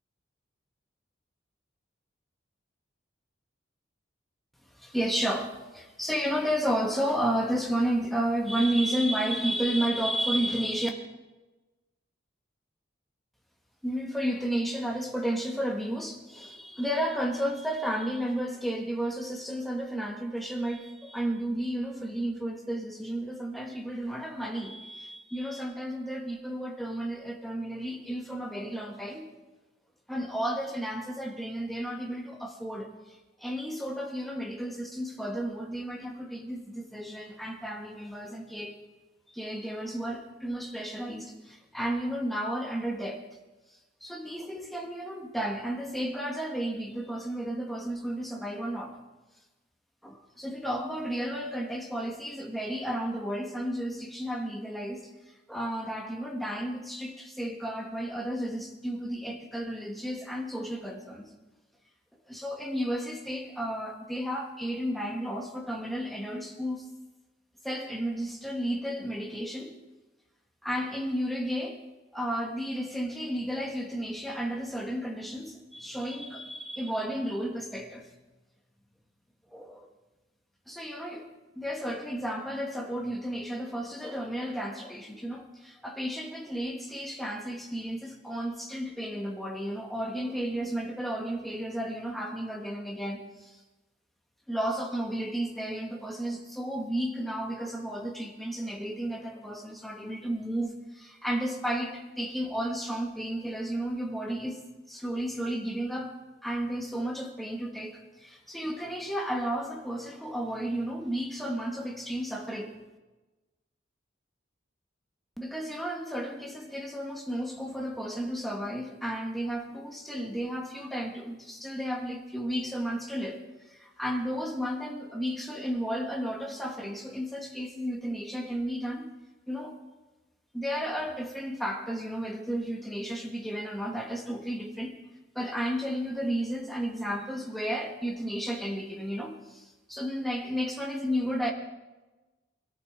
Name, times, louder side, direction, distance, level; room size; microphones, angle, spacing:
voice 1, 4.8-10.9 13.8-29.3 30.1-38.8 39.3-43.2 44.0-49.0 50.0-55.1 55.5-61.3 62.3-66.9 67.6-69.8 70.6-71.8 72.1-78.1 79.5-79.9 80.7-81.3 81.5-93.6 94.5-104.6 104.9-106.1 106.4-112.7 115.4-123.4 123.7-129.1 129.5-129.8 130.5-135.0 135.3-141.5, equal, ahead, 1.5 m, -32 dB
21.5 x 13.5 x 3.8 m
head